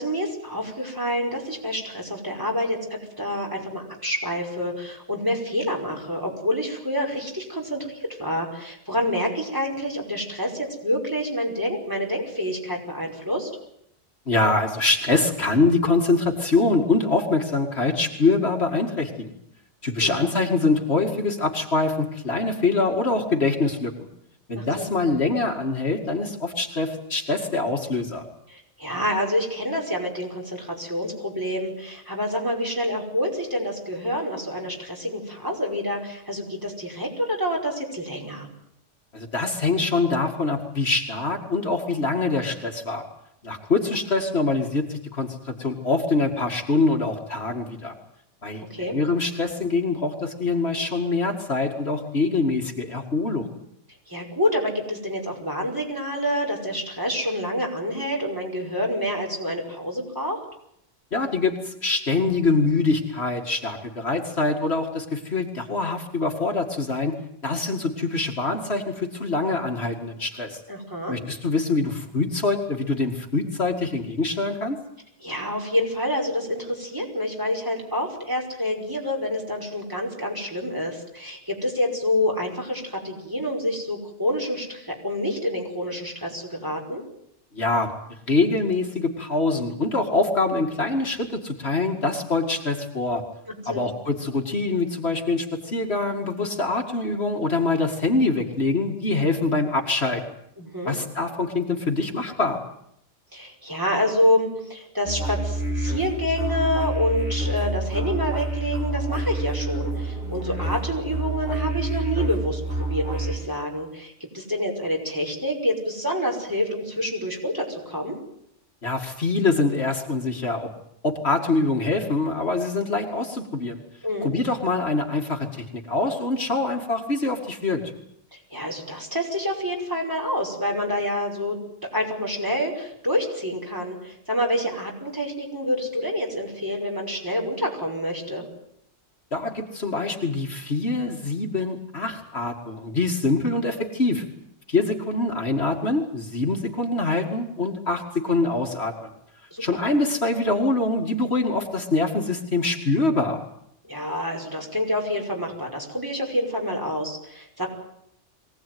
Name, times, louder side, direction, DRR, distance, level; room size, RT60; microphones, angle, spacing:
voice 1, 0.0-13.5 20.0-20.3 24.5-24.9 28.5-38.5 48.7-49.0 54.1-60.4 70.7-71.2 75.2-87.0 93.5-93.9 100.6-100.9 103.3-118.2 124.0-124.3 128.3-138.4 149.5-149.6 153.8-157.7, left 1 dB, 15° right, -1 dB, 5.3 m, -27 dB
voice 2, 14.3-19.3 19.8-24.1 24.5-28.3 39.1-43.0 43.4-47.9 48.4-53.5 61.1-67.1 67.4-70.6 71.1-74.8 87.5-87.9 88.3-93.2 93.7-100.2 100.9-102.6 118.8-120.7 121.0-123.8 124.2-127.8 139.3-144.2 144.7-149.1 149.6-153.4, left 3 dB, 60° left, 2 dB, 2.5 m, -24 dB
sound 1, 105.1-113.4, right 2 dB, 90° right, 6.0 m, -28 dB
23.0 x 18.0 x 9.4 m, 0.75 s
omnidirectional pair, 1.2 m